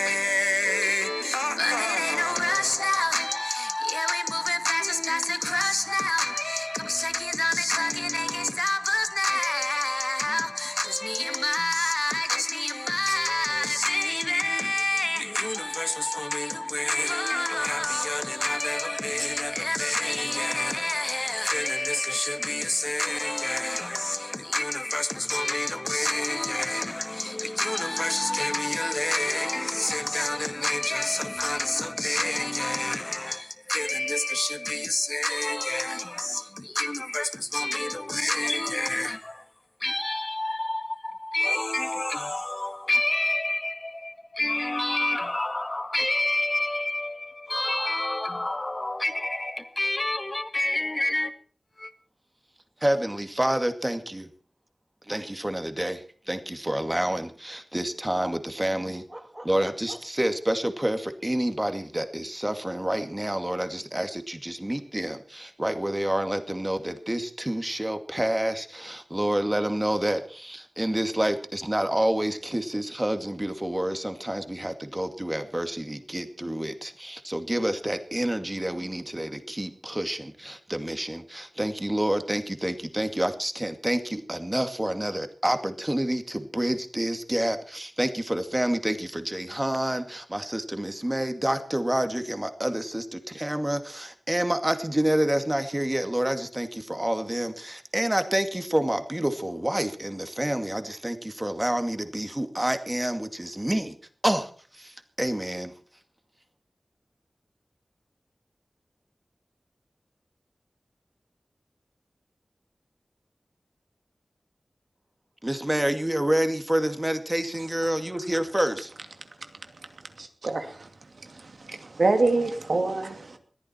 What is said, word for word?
But it ain't no rush now. Yeah, we moving fast, it's not to crush now. Couple seconds on the clock and they can't stop us now. Just me and my, just me and my baby. The universe was for me to win. I'm happier than I've ever been, ever been, yeah. Feeling this it should be a sin, yeah. The universe was for me to win, yeah. The universe just gave me a leg. Sit down and enjoy some fun and some big, yeah. Feeling this could should be a sin, yeah. The universe was for me to win, yeah. Heavenly Father, thank you. Thank you for another day. Thank you for allowing this time with the family. Lord, I just say a special prayer for anybody that is suffering right now. Lord, I just ask that you just meet them right where they are and let them know that this too shall pass. Lord, let them know that in this life, it's not always kisses, hugs, and beautiful words. Sometimes we have to go through adversity to get through it. So give us that energy that we need today to keep pushing the mission. Thank you, Lord. Thank you, thank you, thank you. I just can't thank you enough for another opportunity to bridge this gap. Thank you for the family. Thank you for Jayhan, my sister, Miss May, Doctor Roderick, and my other sister, Tamara, and my auntie Janetta that's not here yet. Lord, I just thank you for all of them. And I thank you for my beautiful wife and the family. I just thank you for allowing me to be who I am, which is me. Oh, amen. Miss May, are you here ready for this meditation, girl? You was here first. Sure. Ready for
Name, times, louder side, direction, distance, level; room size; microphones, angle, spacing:
voice 1, 0.0-39.5 39.8-51.3 51.8-51.9, left 1 dB, 35° left, 1.9 m, -28 dB
voice 2, 52.8-54.3 55.1-104.0 104.2-105.7 115.4-118.9, right 1 dB, 20° right, 2.3 m, -28 dB
voice 3, 120.2-120.9 121.4-123.4, right 3 dB, 80° right, 2.6 m, -26 dB
21.0 x 14.0 x 4.5 m
wide cardioid pair, 55°, 0 cm